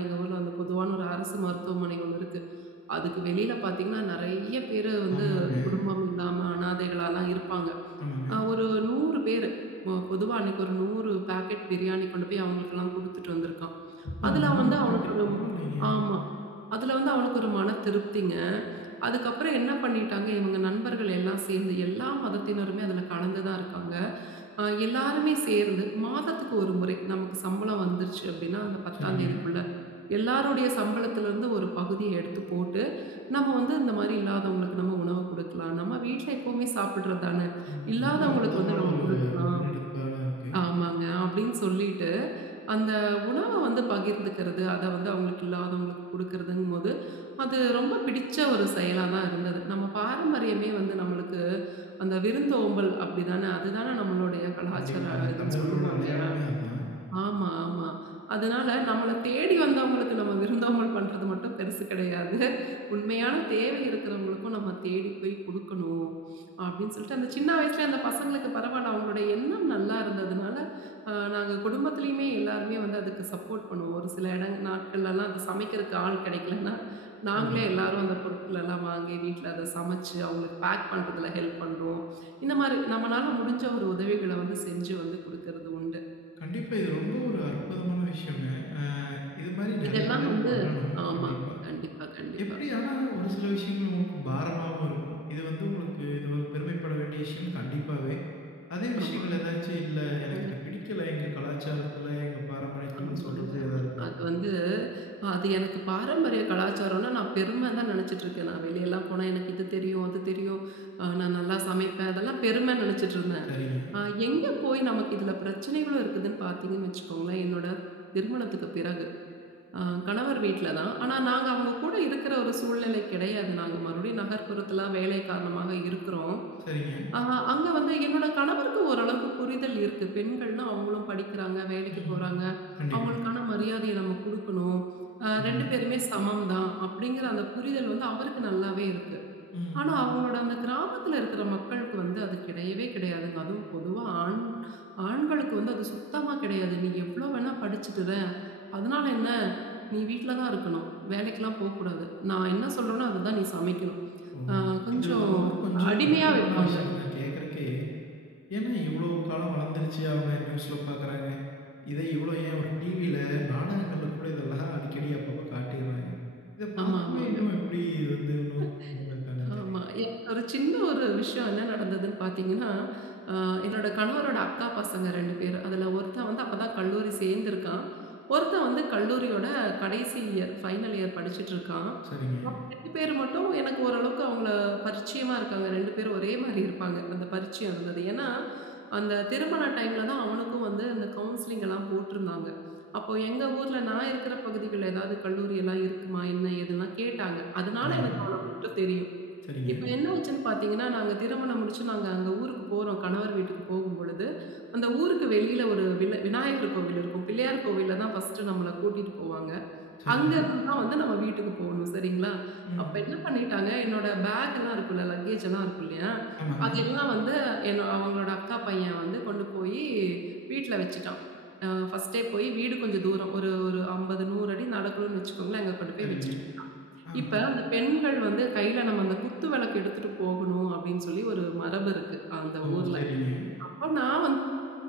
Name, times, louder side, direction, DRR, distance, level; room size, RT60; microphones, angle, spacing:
voice 1, 0.0-2.3 2.9-7.7 8.3-9.5 9.8-13.7 14.2-15.4 15.8-16.2 16.7-18.6 19.0-29.6 30.1-39.7 40.5-56.4 57.1-57.9 58.3-66.1 66.6-82.0 82.4-86.0 89.8-91.4 91.6-92.4 99.0-99.3 100.3-100.5 103.0-113.5 113.9-117.8 118.1-119.1 119.7-126.4 127.1-132.6 132.9-134.8 135.2-139.2 139.7-148.3 148.7-149.5 149.9-154.0 154.5-156.8 166.8-167.5 168.6-168.9 169.4-177.9 178.3-182.0 182.4-192.5 192.9-199.0 199.7-204.4 204.7-209.6 210.1-216.2 216.6-220.2 220.5-221.1 221.6-226.2 227.1-232.0 232.3-233.0 233.6-234.4, right 3 dB, 65° right, 5 dB, 0.5 m, -29 dB
voice 2, 5.1-5.8 8.0-8.4 14.2-15.0 15.3-16.1 28.9-29.4 37.7-40.6 54.7-56.9 77.3-77.6 86.4-91.6 92.4-98.2 98.7-104.1 113.5-113.9 126.7-127.1 131.9-132.3 132.8-133.2 135.4-135.7 139.5-139.8 154.3-157.9 158.5-161.4 161.8-166.1 166.6-168.7 168.9-169.8 182.0-182.5 197.8-198.2 199.5-199.8 210.0-210.5 212.7-213.0 216.4-216.8 226.0-226.4 227.0-227.4 232.6-233.5, equal, 75° left, 0 dB, 0.9 m, -32 dB
9.9 x 8.7 x 2.9 m, 2.3 s
head